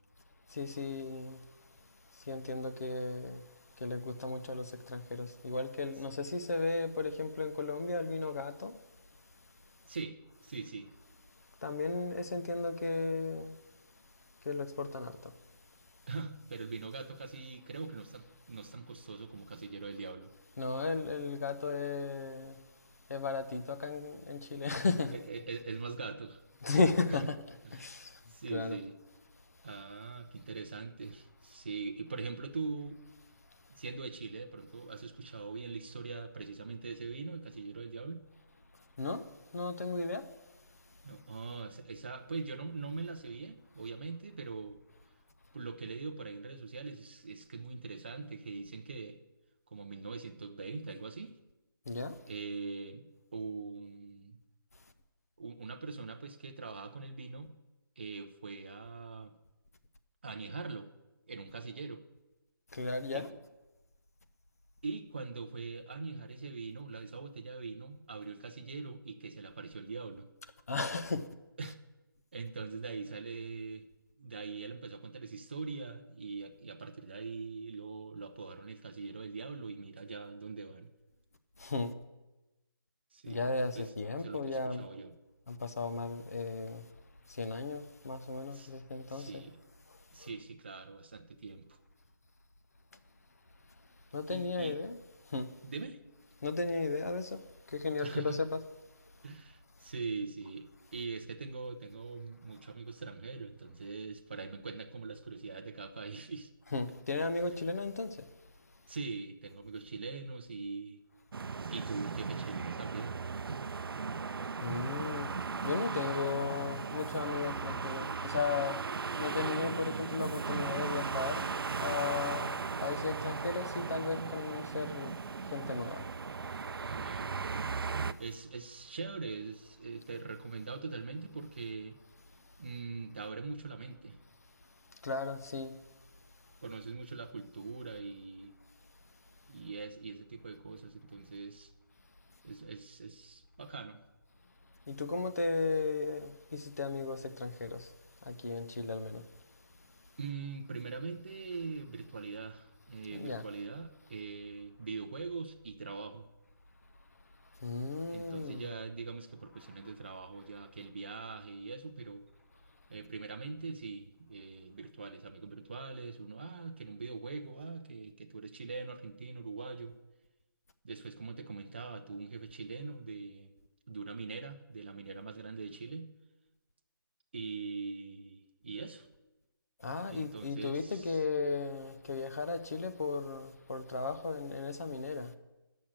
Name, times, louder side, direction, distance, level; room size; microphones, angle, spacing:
voice 1, 0.5-1.4 2.3-3.4 3.8-8.8 11.6-13.6 14.4-15.3 20.6-22.6 23.1-25.2 26.6-28.2 28.5-28.8 39.0-39.2 39.5-40.3 51.9-52.2 62.7-63.3 70.7-71.2 71.6-71.7 81.6-81.9 83.3-84.9 85.5-86.8 87.3-89.5 90.2-90.3 94.1-95.0 95.3-95.5 96.4-97.4 97.7-98.6 106.7-108.3 114.6-115.3 115.6-118.8 119.2-121.5 121.8-125.1 125.5-126.0 135.0-135.7 144.9-147.9 148.2-149.2 153.1-153.5 157.6-158.7 179.8-185.3, left 3 dB, 45° left, 0.7 m, -35 dB
voice 2, 9.9-10.2 10.4-10.9 16.1-20.3 25.1-26.8 27.6-28.9 29.6-33.0 33.8-38.2 41.0-44.8 45.5-49.2 49.7-51.4 52.3-54.4 55.4-57.5 58.0-59.3 60.2-60.9 61.3-62.0 63.1-63.2 64.8-70.3 71.6-71.8 72.3-73.8 74.2-80.9 83.1-85.1 88.5-88.7 89.1-89.6 90.1-91.8 94.3-94.8 95.6-96.0 98.0-98.4 99.2-100.7 100.9-106.5 108.9-111.0 111.7-113.2 126.9-127.7 128.2-132.0 132.6-134.2 136.6-138.5 139.5-141.7 142.4-144.0 150.2-156.3 158.0-162.2 162.9-169.9 170.8-173.5 173.9-176.1 177.3-179.1 180.0-181.2, right 4 dB, 30° right, 0.6 m, -42 dB
sound 1, 111.3-128.1, right 5 dB, 85° right, 0.5 m, -37 dB
10.0 x 6.3 x 7.4 m
hypercardioid pair, 180°, 12 cm